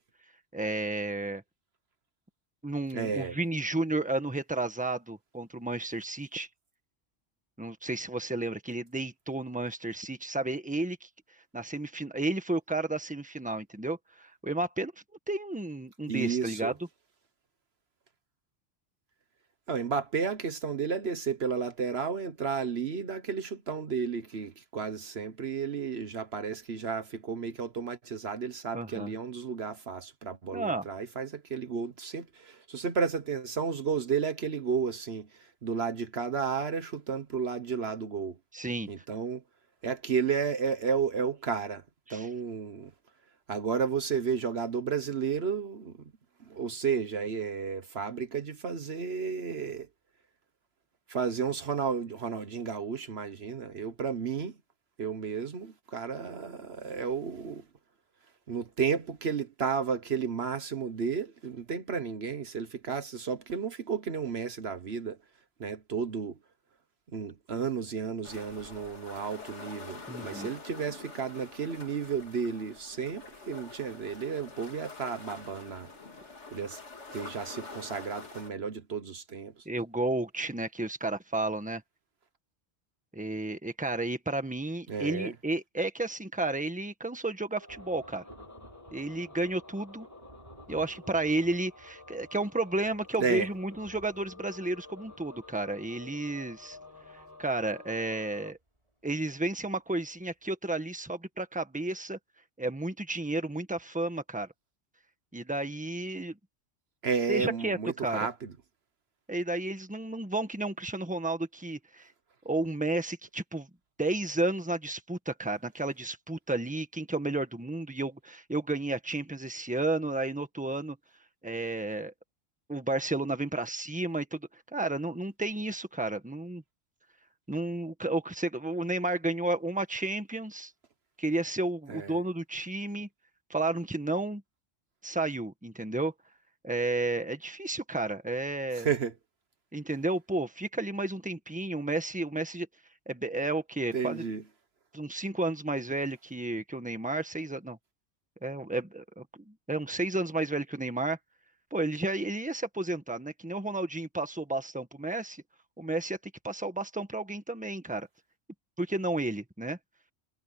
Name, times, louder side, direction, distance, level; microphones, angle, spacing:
voice 1, 0.5-1.4 2.6-6.5 7.6-11.1 11.5-14.9 15.3-16.7 28.7-29.1 30.5-30.8 38.5-38.9 42.1-42.3 70.1-70.5 79.6-81.8 83.1-88.2 88.9-90.1 90.7-96.8 97.4-98.6 99.0-102.2 102.6-104.5 105.3-106.3 107.3-108.3 109.3-112.1 112.4-113.7 114.0-121.0 121.4-122.1 122.7-124.4 124.7-126.6 127.5-130.7 131.2-133.1 133.5-134.4 135.0-136.1 136.6-138.9 139.7-142.7 143.1-144.2 144.9-147.8 148.4-151.2 151.7-155.4 155.8-156.2 156.4-158.1 158.8-159.8, right 2 dB, 5° right, 1.5 m, -32 dB
voice 2, 2.9-3.4 16.1-16.7 19.7-35.3 35.6-38.4 38.9-39.4 39.8-41.8 42.1-42.9 43.5-45.9 46.5-49.9 51.1-54.5 55.0-57.6 58.5-65.2 65.6-66.4 67.1-75.9 76.5-76.8 77.1-79.5 84.9-85.3 93.2-93.5 107.0-108.5 131.9-132.2 138.7-139.1 143.9-144.4, right 6 dB, 65° right, 1.3 m, -32 dB
sound 1, 68.2-78.5, left 4 dB, 80° left, 2.5 m, -46 dB
sound 2, 87.6-98.5, left 3 dB, 15° left, 1.3 m, -51 dB
Thunder, 87.7-99.7 99.9-100.0, right 1 dB, 30° right, 4.1 m, -56 dB
omnidirectional pair, 1.2 m